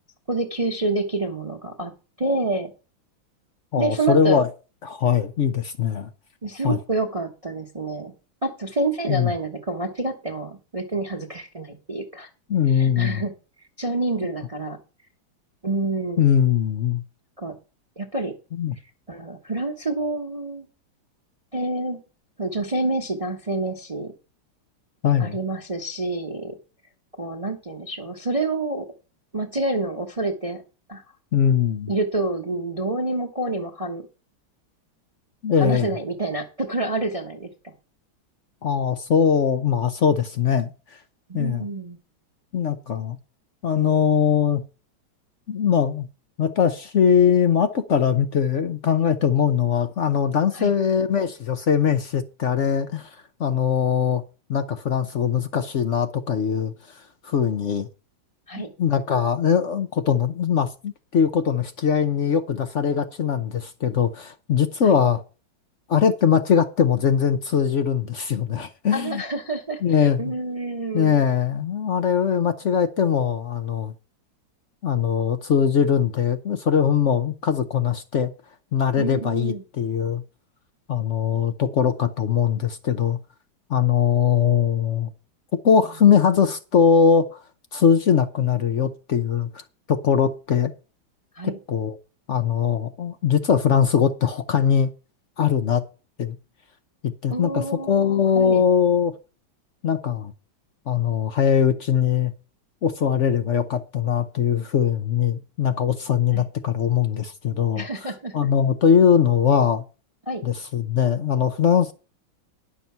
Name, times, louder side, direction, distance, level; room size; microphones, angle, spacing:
voice 1, 0.3-1.9 2.2-2.7 3.8-4.4 6.4-8.1 8.4-12.3 12.7-13.3 13.8-14.8 15.6-16.2 17.4-17.6 18.0-18.3 19.1-20.7 21.5-22.0 22.4-24.1 25.2-26.6 27.2-28.9 29.3-30.6 30.9-31.0 31.9-34.1 35.6-37.7 41.3-42.0 50.5-50.7 58.5-58.7 64.8-65.0 68.9-71.2 79.0-79.6 91.3-91.6 97.3-98.6 106.3-106.4 107.8-108.5 110.3-110.5, right 2 dB, 20° right, 1.0 m, -28 dB
voice 2, 3.7-4.5 4.8-6.1 6.6-6.8 9.1-9.3 12.5-13.2 16.2-17.0 18.6-18.7 25.0-25.4 31.3-31.9 35.4-35.9 38.6-40.7 41.3-41.7 42.5-43.2 43.6-44.6 45.5-46.1 46.4-54.2 54.5-56.7 57.2-57.9 58.8-65.2 65.9-69.2 69.8-70.3 70.9-73.9 74.8-78.3 78.7-80.2 80.9-83.2 83.7-85.1 85.6-87.4 87.7-89.6 89.9-90.7 91.7-92.0 92.3-94.9 95.4-95.8 96.2-96.4 97.0-99.1 99.8-100.3 100.9-102.3 102.8-107.9 108.3-109.8 110.4-111.9, left 7 dB, 60° left, 0.7 m, -21 dB
10.5 x 6.9 x 5.7 m
omnidirectional pair, 2.2 m